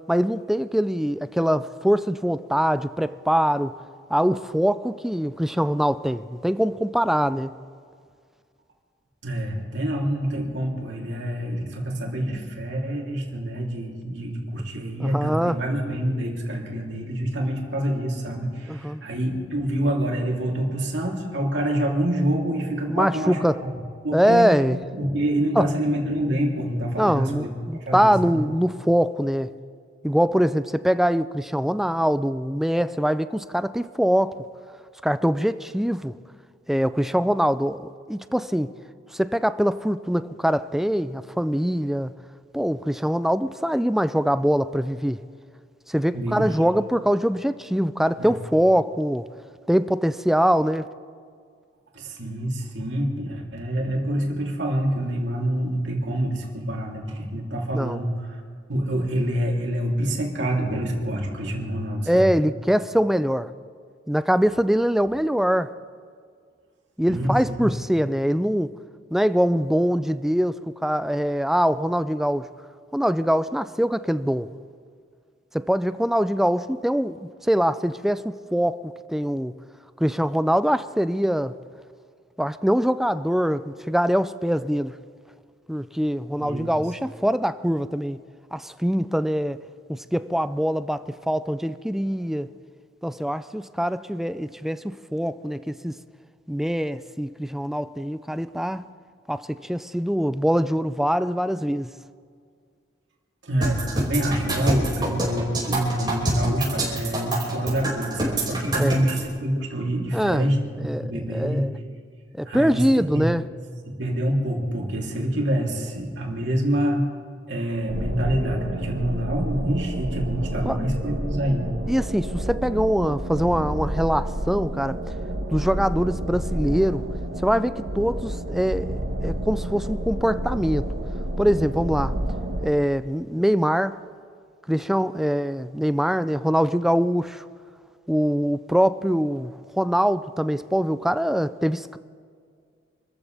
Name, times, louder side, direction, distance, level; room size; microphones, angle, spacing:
voice 1, 0.1-3.7 4.1-7.5 15.0-15.6 18.7-19.0 22.9-23.6 24.1-24.8 25.6-25.7 27.0-29.5 30.0-34.4 35.0-36.1 36.7-38.7 39.1-42.1 42.5-45.2 45.9-49.3 49.7-50.9 57.7-58.0 62.1-63.5 64.1-65.7 67.0-68.7 69.1-70.6 70.8-72.5 72.9-74.5 75.5-78.8 79.1-79.5 80.0-81.5 82.4-84.9 85.7-88.2 88.5-89.6 89.9-92.5 93.0-95.9 96.5-98.8 99.3-101.9 108.8-109.0 110.1-110.5 110.8-111.7 112.4-113.4 120.7-120.8 121.9-125.0 125.5-127.0 127.4-130.9 131.4-132.1 132.6-134.0 134.7-137.4 138.1-142.0, equal, ahead, 0.4 m, -23 dB
voice 2, 9.2-24.5 24.9-27.5 27.9-28.4 46.1-46.5 48.2-48.3 51.9-58.4 58.7-62.4 67.1-67.7 86.4-86.7 103.4-111.7 112.4-113.3 113.9-117.1 117.5-121.7, right 1 dB, 65° right, 3.4 m, -26 dB
sound 1, 103.6-109.2, right 2 dB, 25° right, 5.6 m, -26 dB
sound 2, 117.9-132.7, right 1 dB, 85° right, 1.4 m, -30 dB
28.5 x 14.5 x 3.5 m
head